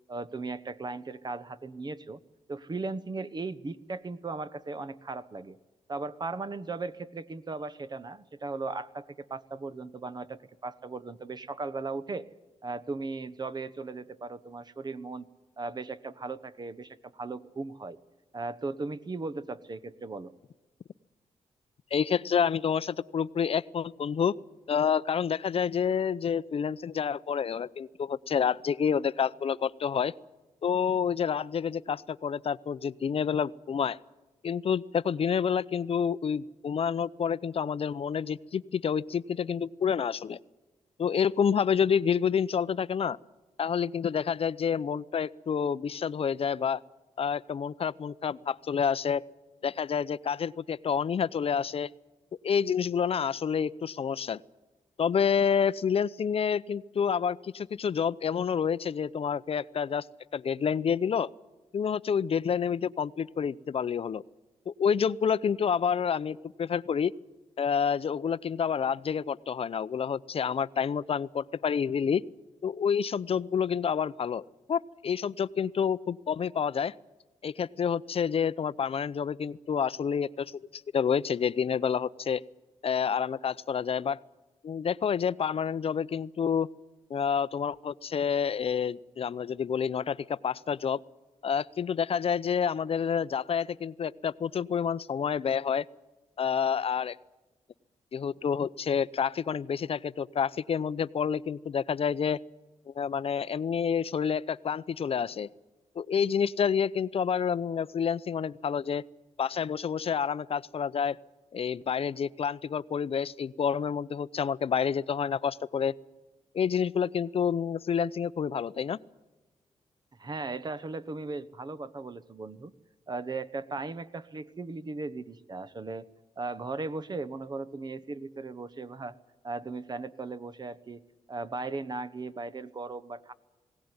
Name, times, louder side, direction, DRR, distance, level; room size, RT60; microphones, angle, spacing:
voice 1, 0.1-2.2 2.5-5.6 5.9-12.3 12.6-15.3 15.6-18.0 18.3-20.3 120.2-122.7 123.1-126.1 126.4-129.1 129.4-131.0 131.3-133.3, right 3 dB, 35° right, 14 dB, 1.1 m, -37 dB
voice 2, 21.9-24.3 24.7-30.1 30.6-34.0 34.4-40.4 41.0-43.2 43.6-46.8 47.2-49.2 49.6-51.9 52.4-54.4 55.0-60.1 60.3-61.3 61.7-64.2 64.7-67.1 67.6-72.2 72.6-74.4 74.7-76.9 77.4-82.4 82.8-84.2 84.6-86.7 87.1-91.0 91.4-95.8 96.4-97.2 98.1-102.4 102.9-105.5 106.0-109.0 109.4-111.2 111.5-115.9 116.5-119.0, left 7 dB, 50° left, 17 dB, 0.6 m, -28 dB
20.5 x 17.5 x 9.6 m, 1.1 s
cardioid pair, 85°, 13 cm